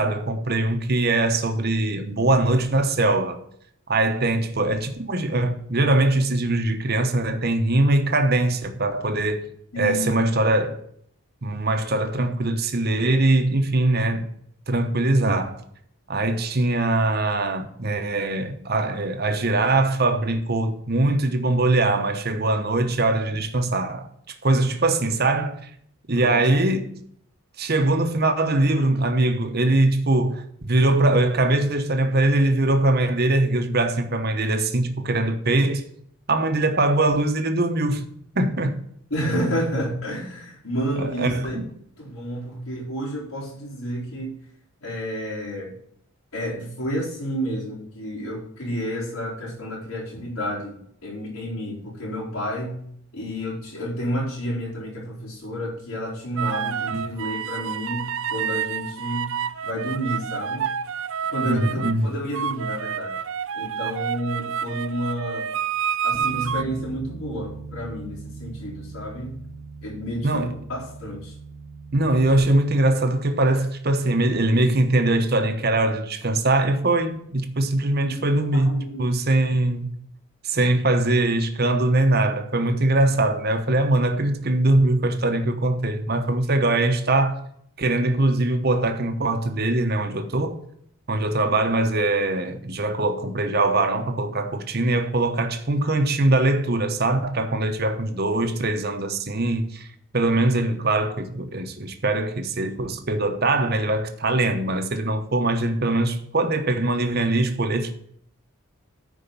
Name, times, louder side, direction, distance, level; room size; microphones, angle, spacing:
voice 1, 0.0-3.4 3.9-9.4 9.8-10.8 11.4-14.2 14.7-15.5 16.1-25.7 26.1-26.9 27.6-35.8 36.3-38.0 38.3-38.8 41.0-41.7 56.9-57.0 61.5-62.1 70.2-70.5 71.9-79.9 80.4-87.4 87.8-90.6 91.1-99.9 100.1-107.9, right 2 dB, 45° right, 1.0 m, -22 dB
voice 2, 9.7-10.1 26.1-26.5 39.1-41.6 42.0-44.3 44.8-45.7 46.3-52.8 53.1-59.3 59.6-60.7 61.3-63.1 63.5-65.5 66.0-69.4 69.8-71.3 78.0-79.0, equal, 75° left, 4.2 m, -30 dB
Egan's Flute, 56.4-62.0 62.3-66.6, right 8 dB, 60° right, 0.4 m, -29 dB
Bass guitar, 66.1-72.4, right 4 dB, 30° left, 2.1 m, -40 dB
10.0 x 4.6 x 6.9 m
head